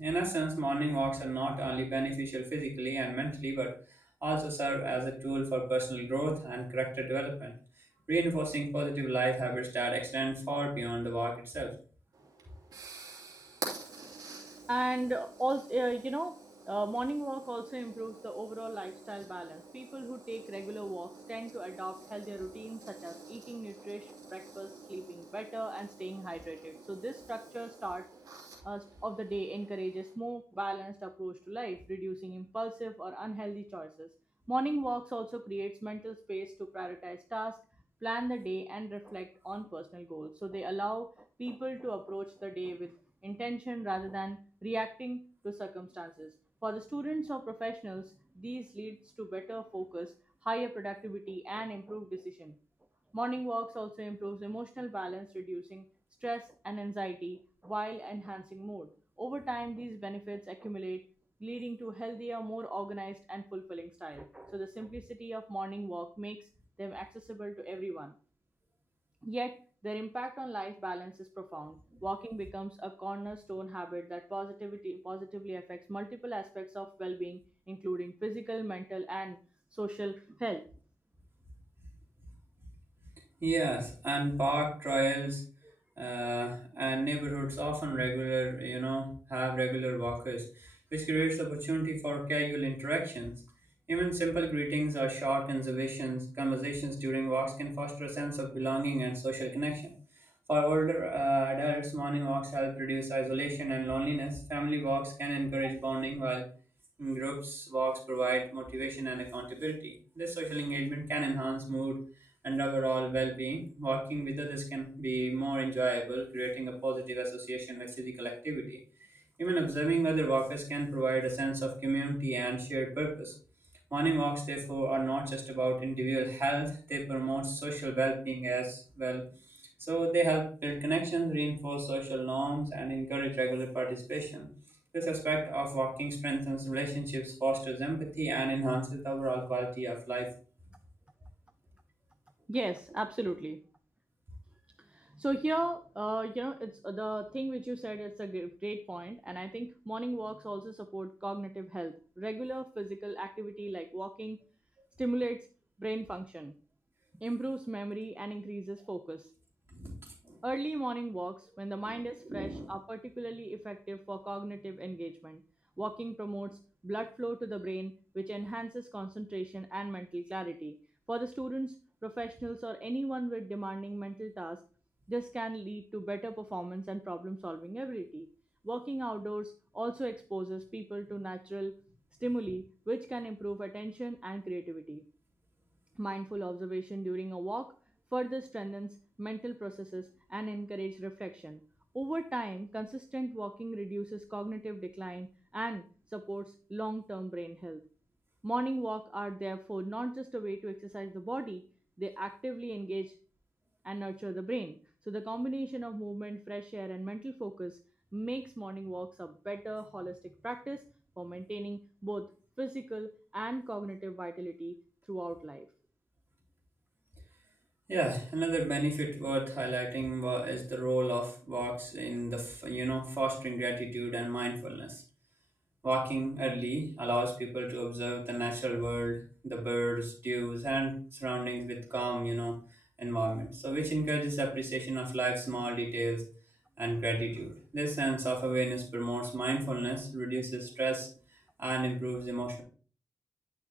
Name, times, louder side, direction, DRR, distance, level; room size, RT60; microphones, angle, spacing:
voice 1, 0.0-7.5 8.1-11.7 83.4-85.4 86.0-93.3 93.9-106.4 107.0-112.0 112.4-118.8 119.1-123.3 123.9-134.5 134.9-140.3 159.7-160.4 162.3-162.7 217.9-225.0 225.8-236.2 236.8-241.1 241.6-242.6, right 2 dB, 40° right, -3 dB, 3.6 m, -32 dB
sound 1, 12.1-30.1, right 4 dB, 80° right, 2.7 m, -49 dB
voice 2, 14.0-16.4 16.7-28.2 28.6-34.1 34.5-37.6 38.0-42.9 43.2-46.4 46.6-50.1 50.4-52.6 53.1-55.8 56.2-58.9 59.2-61.0 61.4-66.5 66.8-68.1 69.2-71.8 72.0-77.4 77.7-79.4 79.7-80.6 105.6-105.7 142.5-143.6 144.8-154.4 155.0-155.5 155.8-156.5 157.1-159.3 160.4-165.4 165.8-170.7 171.1-171.8 172.0-174.6 175.1-178.3 178.6-181.7 182.2-185.0 186.0-187.7 188.1-191.6 191.9-197.8 198.4-201.6 202.0-203.2 203.8-204.8 205.0-207.8 208.1-210.8 211.2-212.3 212.6-214.8 215.1-215.7, right 1 dB, 15° right, 8 dB, 0.6 m, -38 dB
10.5 x 6.2 x 3.0 m, 0.39 s
cardioid pair, 60°, 6 cm